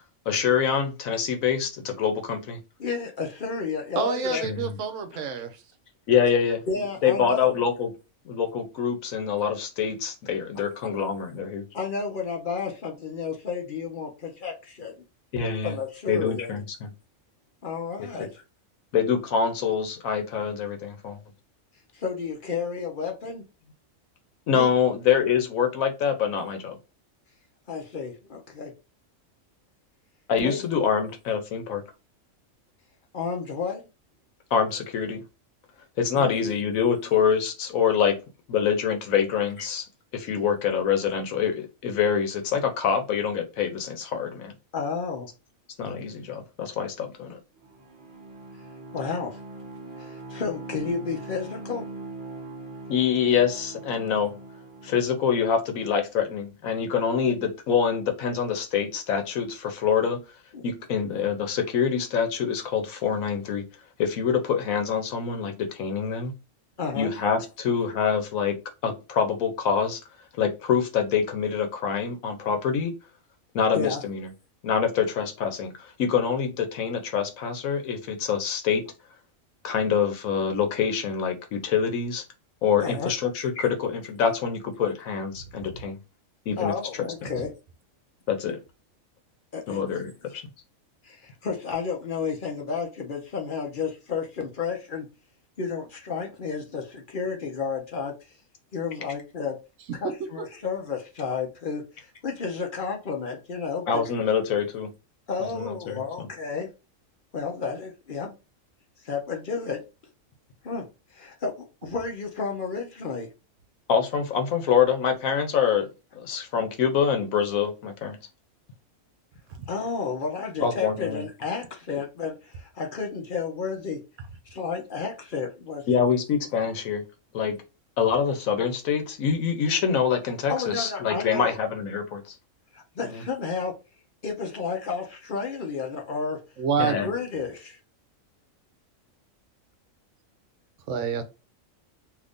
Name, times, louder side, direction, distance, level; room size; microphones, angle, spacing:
voice 1, 0.3-2.6 4.3-4.8 6.1-7.9 8.2-11.6 15.3-15.8 16.1-16.9 18.0-18.1 18.9-21.2 24.5-26.8 30.3-31.8 34.5-35.2 36.0-38.2 38.5-39.9 40.1-44.5 45.8-47.4 52.9-54.3 54.8-60.2 60.6-63.6 64.0-66.3 66.9-68.6 68.8-70.0 70.4-72.9 73.5-74.3 74.6-78.8 79.6-82.2 82.6-86.0 86.5-86.7 87.0-87.3 88.3-88.6 89.7-90.4 103.9-104.9 105.4-106.0 113.9-115.9 116.1-118.2 120.6-121.2 125.9-127.0 127.3-127.6 128.0-132.4 133.0-133.2 136.8-137.1, left 7 dB, 85° left, 1.2 m, -25 dB
voice 2, 2.8-4.4 6.7-7.5 11.7-15.0 15.6-16.6 17.6-18.3 21.9-23.4 27.7-28.7 30.4-30.6 33.1-33.9 36.1-36.4 44.7-45.3 48.9-49.4 50.0-51.9 60.5-60.6 66.8-67.1 73.7-74.0 82.8-83.1 83.6-83.7 86.6-87.5 89.5-89.8 91.0-95.1 95.6-98.1 98.7-99.6 99.9-104.0 105.3-106.7 107.3-108.3 109.0-109.8 110.6-110.8 111.1-113.3 119.7-124.0 124.5-125.8 130.5-131.5 132.7-133.7 134.2-136.4 136.8-137.8, left 5 dB, 50° left, 0.7 m, -31 dB
voice 3, 4.0-5.5 24.5-24.7 100.4-100.5 136.6-137.0 140.9-141.2, right 5 dB, 70° right, 0.9 m, -27 dB
Bowed string instrument, 47.6-55.3, right 2 dB, 45° right, 0.8 m, -41 dB
2.8 x 2.6 x 3.5 m
omnidirectional pair, 1.4 m